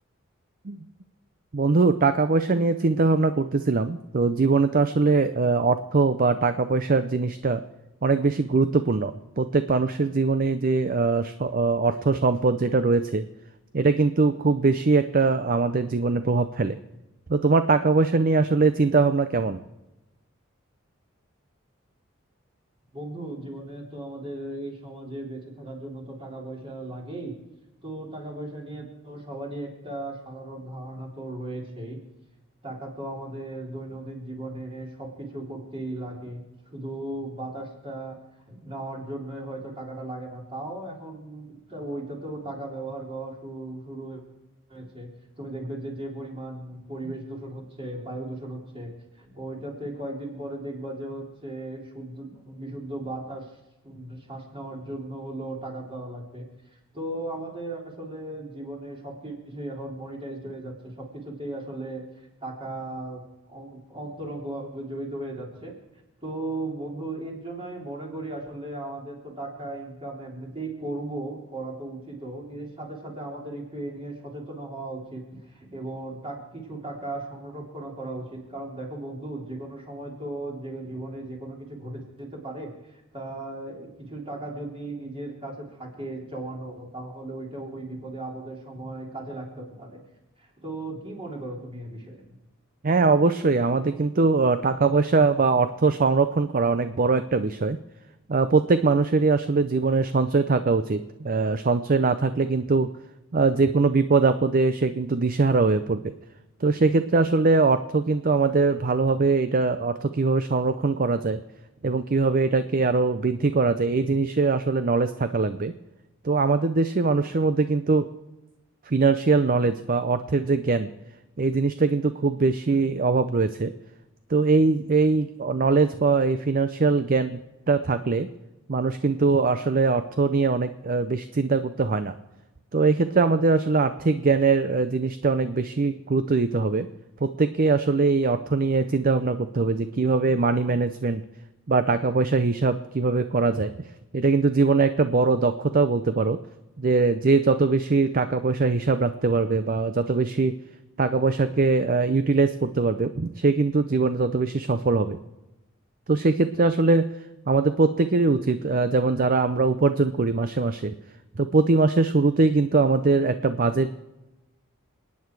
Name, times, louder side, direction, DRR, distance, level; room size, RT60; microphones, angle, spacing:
voice 1, 1.5-7.6 8.0-13.2 13.7-16.8 17.3-19.6 92.8-97.8 98.3-102.9 103.3-106.1 106.6-111.4 111.8-115.7 116.2-118.1 118.9-120.9 121.4-123.7 124.3-127.4 127.7-128.3 128.7-132.1 132.7-136.9 137.2-141.2 141.7-143.9 144.1-146.4 146.8-150.5 151.0-155.2 156.1-157.1 157.5-160.9 161.4-163.9, right 4 dB, 45° right, 11 dB, 0.5 m, -22 dB
voice 2, 22.9-27.4 27.8-32.0 32.6-36.4 36.7-38.2 38.5-44.2 44.7-45.1 45.4-53.5 53.8-56.4 56.9-62.0 62.4-65.7 66.2-90.0 90.4-92.3, right 2 dB, 30° right, -1 dB, 3.6 m, -36 dB
29.0 x 9.6 x 4.7 m, 1.0 s
head